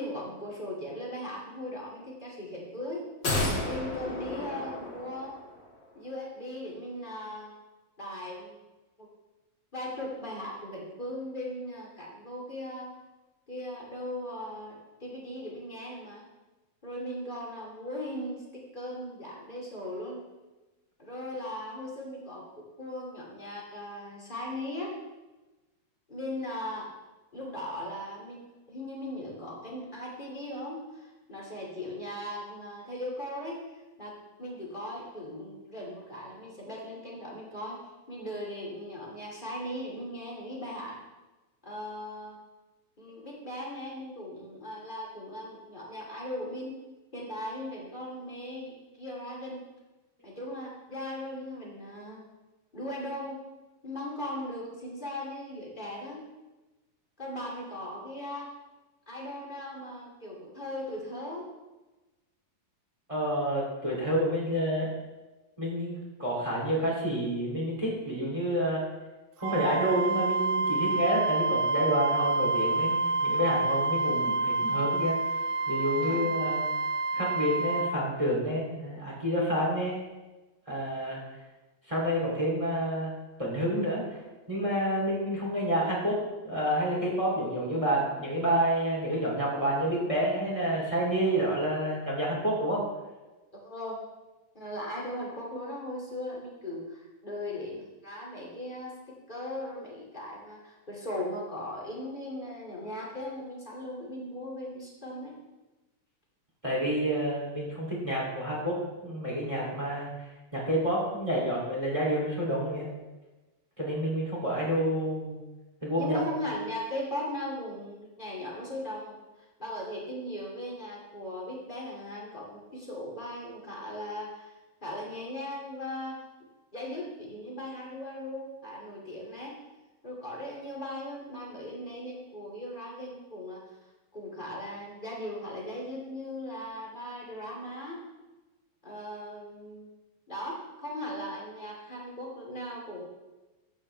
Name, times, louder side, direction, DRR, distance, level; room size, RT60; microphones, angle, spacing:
voice 1, 0.0-3.1 3.6-5.4 5.9-7.5 8.0-8.6 9.0-9.1 9.7-12.9 13.5-16.2 16.8-20.2 21.0-25.0 26.1-26.9 27.3-37.8 38.1-41.0 41.6-42.4 43.0-46.8 47.1-49.6 50.2-52.2 52.7-53.4 53.8-56.2 57.2-58.5 59.1-61.5 76.0-76.5 93.6-94.0 94.5-99.0 99.3-105.3 116.0-124.5 124.8-126.2 126.7-129.5 130.0-133.6 134.1-138.0 138.8-139.9 140.3-143.0, left 1 dB, 20° left, -4 dB, 1.7 m, -38 dB
sound 1, 3.2-5.6 5.9-6.0, left 2 dB, 40° left, 2.1 m, -32 dB
voice 2, 63.1-64.9 65.6-68.8 69.4-75.2 75.7-76.6 77.1-80.0 80.7-81.2 81.9-83.1 83.4-84.0 84.5-92.8 106.6-112.9 113.8-115.4 115.8-116.2, equal, 10° right, -4 dB, 2.1 m, -29 dB
Wind instrument woodwind instrument, 69.4-78.0, right 3 dB, 75° right, 1.9 m, -28 dB
14.0 x 8.7 x 3.3 m, 1.1 s
omnidirectional pair, 4.0 m